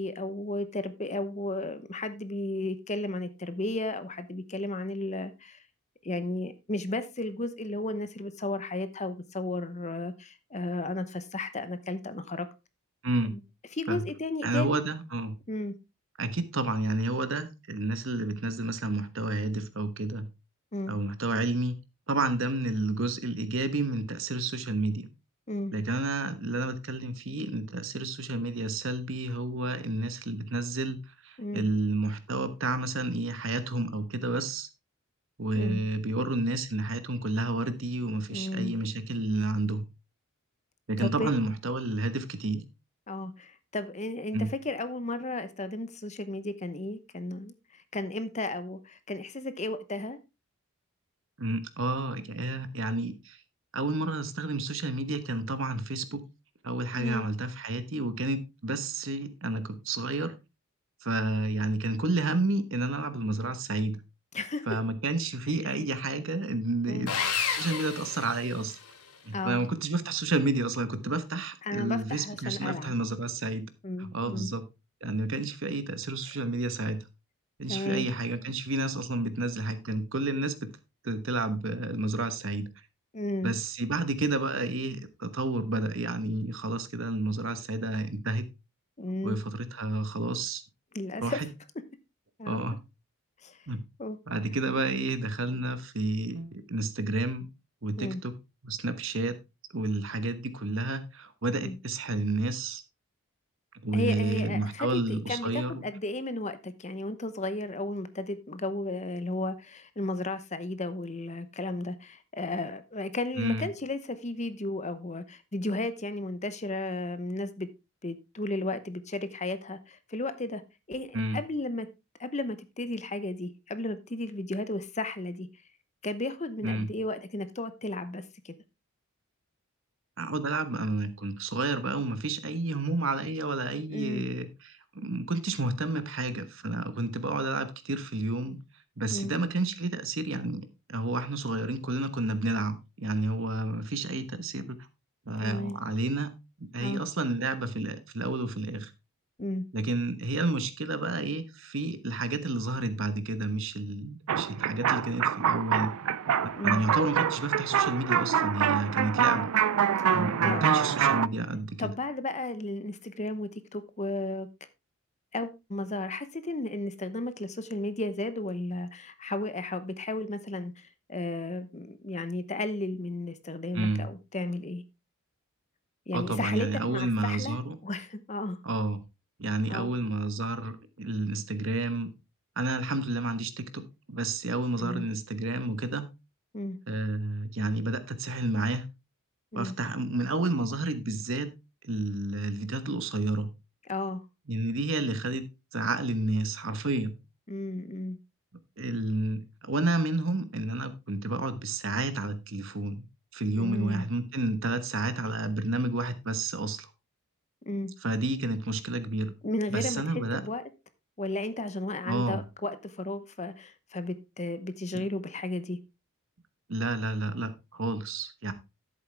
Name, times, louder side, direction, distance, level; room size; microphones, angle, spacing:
voice 1, 0.0-5.6 6.0-12.5 13.3-13.4 13.7-14.8 15.5-15.7 20.7-21.0 25.5-25.7 31.4-31.7 35.5-35.8 38.3-38.8 41.0-41.3 43.1-50.2 56.9-57.3 64.3-64.7 66.9-67.1 69.3-69.7 71.6-72.9 73.8-74.5 77.7-78.1 83.1-83.5 89.0-89.4 90.9-91.4 92.4-92.6 93.4-93.6 94.0-94.2 98.0-98.2 101.6-101.8 103.9-117.7 118.0-120.6 120.9-121.9 122.2-125.5 126.0-128.5 133.9-134.3 139.1-139.3 145.4-145.8 146.8-147.0 149.4-149.6 156.6-156.8 160.0-160.6 161.8-164.5 165.3-174.8 176.1-177.6 177.8-178.6 179.7-179.9 184.8-185.1 186.5-186.8 189.5-189.7 193.9-194.2 197.5-198.2 203.6-204.1 207.7-207.9 209.4-210.6 211.2-215.8, left 2 dB, 30° left, 0.8 m, -34 dB
voice 2, 13.0-13.4 13.9-14.0 14.4-15.4 16.2-20.3 20.9-21.7 22.1-25.1 25.7-34.7 35.4-39.8 40.9-42.6 44.3-44.5 51.4-53.4 53.7-56.2 56.6-60.3 61.0-64.0 64.7-67.2 67.5-68.8 69.2-73.7 74.0-74.7 75.0-77.0 77.6-80.7 81.0-82.7 83.4-88.5 89.2-90.6 91.2-91.5 92.5-92.8 93.7-93.8 94.3-97.5 97.8-98.3 98.6-99.3 99.7-102.8 103.8-105.8 113.4-113.7 121.1-121.4 126.6-126.9 130.2-138.6 139.0-144.8 145.3-146.3 146.6-148.9 149.7-156.0 156.4-159.5 160.1-161.9 173.7-174.1 176.1-177.7 178.6-179.0 179.4-182.1 182.6-183.8 184.1-186.1 186.9-188.9 189.5-191.5 191.8-193.5 194.5-197.2 198.8-203.1 203.3-206.9 208.0-209.3 209.7-210.4 212.1-212.4 214.9-215.0 216.7-218.5, right 2 dB, 60° right, 1.2 m, -30 dB
Sawing, 67.1-69.0, left 6 dB, 85° left, 1.9 m, -31 dB
sound 1, 154.3-161.3, right 9 dB, 80° right, 0.4 m, -26 dB
11.0 x 8.2 x 3.4 m
head